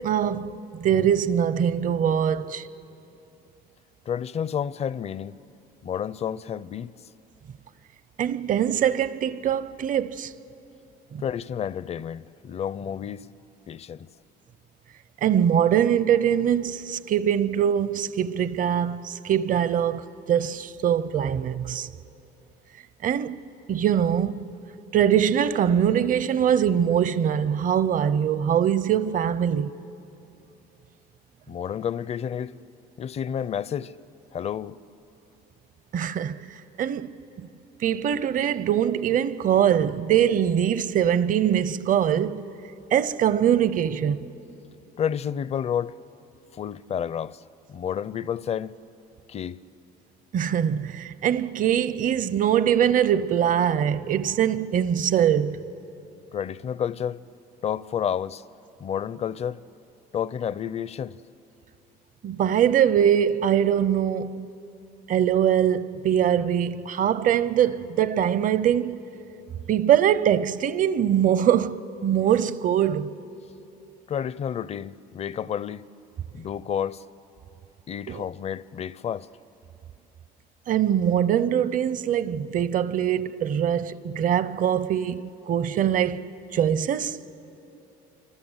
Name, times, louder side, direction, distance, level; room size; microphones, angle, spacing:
voice 1, 0.0-2.7 8.2-10.3 11.1-11.2 15.2-21.9 23.0-23.4 23.7-24.5 24.9-29.7 35.9-37.1 37.8-42.5 42.9-44.2 50.3-55.7 62.2-64.5 65.1-69.1 69.7-73.1 78.1-78.2 80.7-87.2, right 9 dB, 50° right, 0.8 m, -23 dB
voice 2, 4.1-5.4 5.8-6.9 11.2-13.3 13.7-14.1 31.5-32.6 33.0-33.9 34.3-34.8 45.0-46.0 46.5-47.4 47.7-48.8 49.3-49.6 56.3-57.2 57.6-58.4 58.8-59.6 60.1-61.2 74.1-75.9 76.3-77.0 77.9-79.3, left 8 dB, 40° left, 0.5 m, -30 dB
27.0 x 25.5 x 8.1 m
cardioid pair, 110°, 17 cm